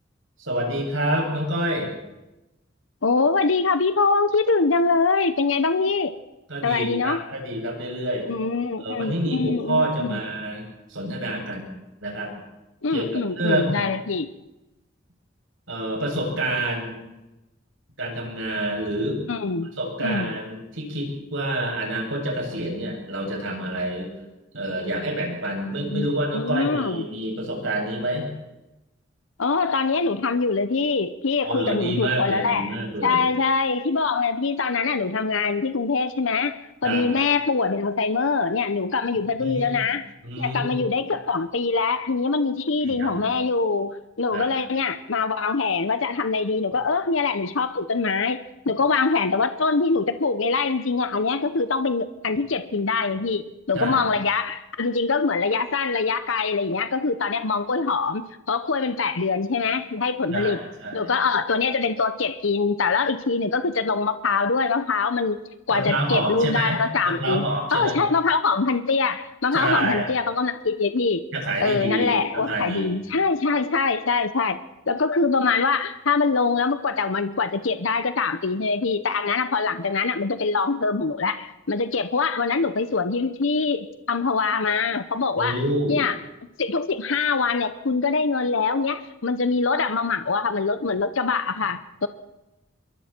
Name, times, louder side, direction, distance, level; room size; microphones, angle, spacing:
voice 1, 0.4-1.9 6.5-8.3 8.8-10.6 10.9-11.7 12.0-12.3 12.9-13.1 13.4-13.9 15.7-17.0 18.0-19.2 19.8-24.1 24.5-28.3 31.4-33.2 36.8-37.1 39.4-39.8 40.2-40.8 42.8-43.2 44.3-44.5 53.7-54.0 60.3-61.1 65.7-68.0 69.5-70.1 71.3-72.9 85.4-86.1, right 1 dB, 75° right, 7.9 m, -27 dB
voice 2, 3.0-6.1 6.6-7.2 8.3-10.2 12.8-14.3 19.3-19.7 20.0-20.4 25.9-26.1 26.3-27.0 29.4-32.8 33.0-40.1 40.4-60.6 60.9-65.4 65.7-67.5 67.7-71.2 71.6-74.6 74.9-85.6 85.9-86.2 86.6-92.1, left 4 dB, 80° left, 0.9 m, -23 dB
26.5 x 23.0 x 4.6 m
head